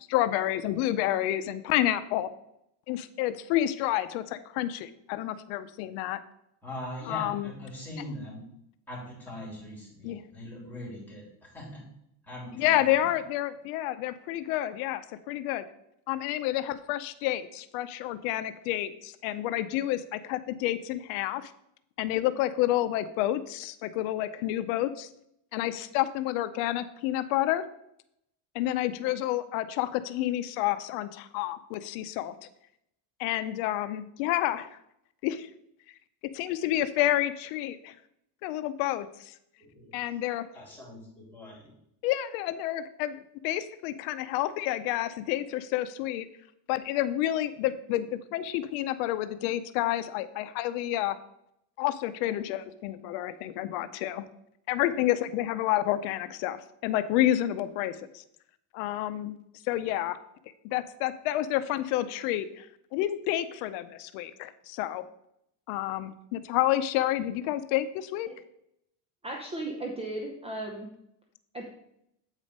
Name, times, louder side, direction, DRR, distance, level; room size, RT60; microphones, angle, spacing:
voice 1, 0.1-2.3 2.9-6.2 7.1-7.5 10.0-10.2 12.5-15.6 16.1-21.5 22.0-25.1 25.5-27.6 28.5-32.3 33.2-34.8 35.2-35.5 36.3-37.9 38.4-39.3 39.9-40.5 42.0-46.3 46.7-51.2 51.8-54.2 54.7-58.2 58.7-59.4 59.6-60.2 60.6-65.0 65.7-68.3, left 13 dB, 85° left, 12 dB, 0.7 m, -29 dB
voice 2, 6.6-8.4 8.9-11.8 12.3-12.8 39.6-39.9 40.5-41.7, left 1 dB, 5° left, -5 dB, 3.5 m, -41 dB
voice 3, 69.2-70.9 71.5-71.7, right 2 dB, 15° right, 1 dB, 0.8 m, -36 dB
8.2 x 5.1 x 5.2 m, 0.77 s
cardioid pair, 145°, 45 cm